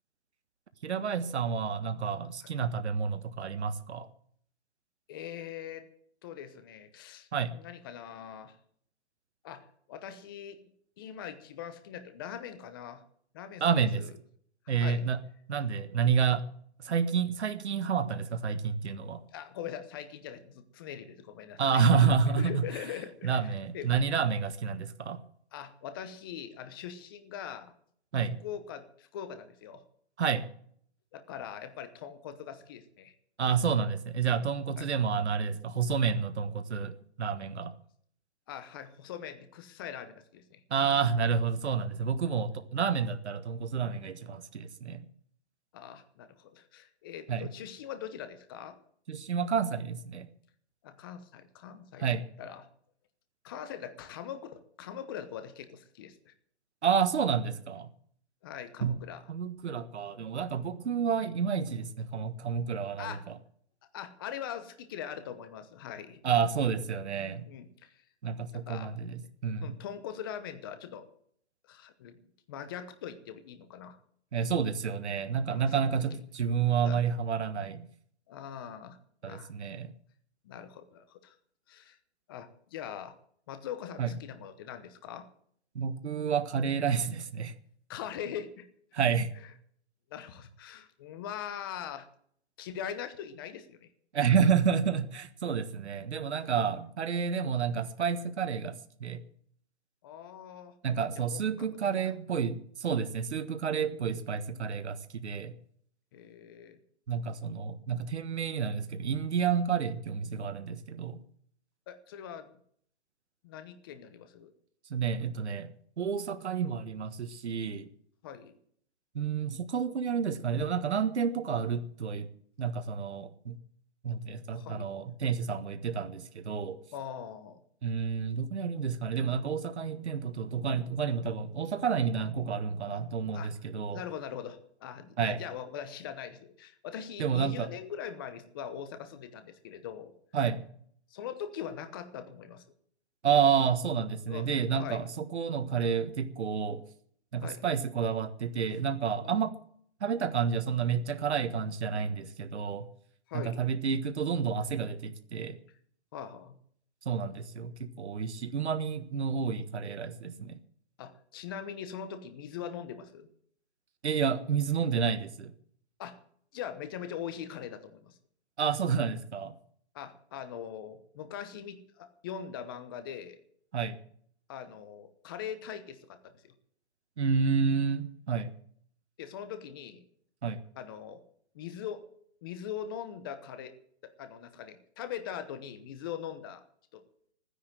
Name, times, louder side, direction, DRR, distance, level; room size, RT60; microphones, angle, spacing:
voice 1, 0.8-4.1 7.3-7.5 13.6-14.0 14.7-15.2 15.5-16.5 16.8-19.2 21.6-22.7 23.2-25.2 28.1-28.4 30.2-30.4 33.4-37.7 40.7-45.1 47.3-47.5 49.1-50.3 52.0-52.2 56.8-57.9 58.8-59.0 59.3-63.4 66.2-67.5 68.2-69.7 74.3-77.9 79.2-79.9 84.0-84.1 85.7-87.5 88.9-89.3 94.1-99.2 100.8-105.5 107.1-111.2 114.9-117.9 119.1-122.3 122.6-123.6 124.0-126.8 127.8-134.0 135.2-135.4 137.2-137.7 140.3-140.7 143.2-146.8 147.3-149.6 150.0-152.9 153.3-155.6 157.0-160.6 164.0-165.5 168.6-169.5 173.7-174.0 177.2-178.5 180.4-180.6, right 6 dB, 80° right, 10 dB, 1.5 m, -30 dB
voice 2, 5.1-5.8 6.2-8.6 9.4-10.6 11.0-13.0 13.3-14.1 14.6-15.0 19.3-23.9 25.5-27.7 28.4-29.8 31.1-33.1 34.8-34.9 38.5-40.6 45.7-48.8 50.8-52.7 53.4-56.3 58.4-59.2 63.0-63.2 63.9-66.2 67.4-68.0 68.5-68.9 69.6-71.1 71.6-72.2 72.5-74.0 75.5-75.8 76.1-76.5 76.8-77.0 78.3-79.0 79.3-79.5 80.4-81.4 81.7-82.0 82.3-83.1 83.5-85.3 87.9-88.7 90.1-92.1 92.6-93.9 96.5-96.6 100.0-101.7 103.7-103.8 106.1-106.8 111.9-112.5 113.4-114.5 118.2-118.6 124.5-124.9 126.9-127.6 132.9-133.0 133.3-133.5 133.9-140.1 141.1-142.6 144.3-144.5 144.8-145.0 147.4-147.6 149.2-149.4 153.3-153.6 156.1-156.5 161.0-163.3 166.0-166.2 166.5-168.2 169.9-173.4 174.5-176.5 179.2-180.0 180.7-181.2 181.5-182.0 182.4-183.7 184.0-186.6 186.9-187.0, left 9 dB, 20° left, 10 dB, 0.9 m, -42 dB
13.0 x 10.0 x 7.8 m, 0.63 s
hypercardioid pair, 170°, 33 cm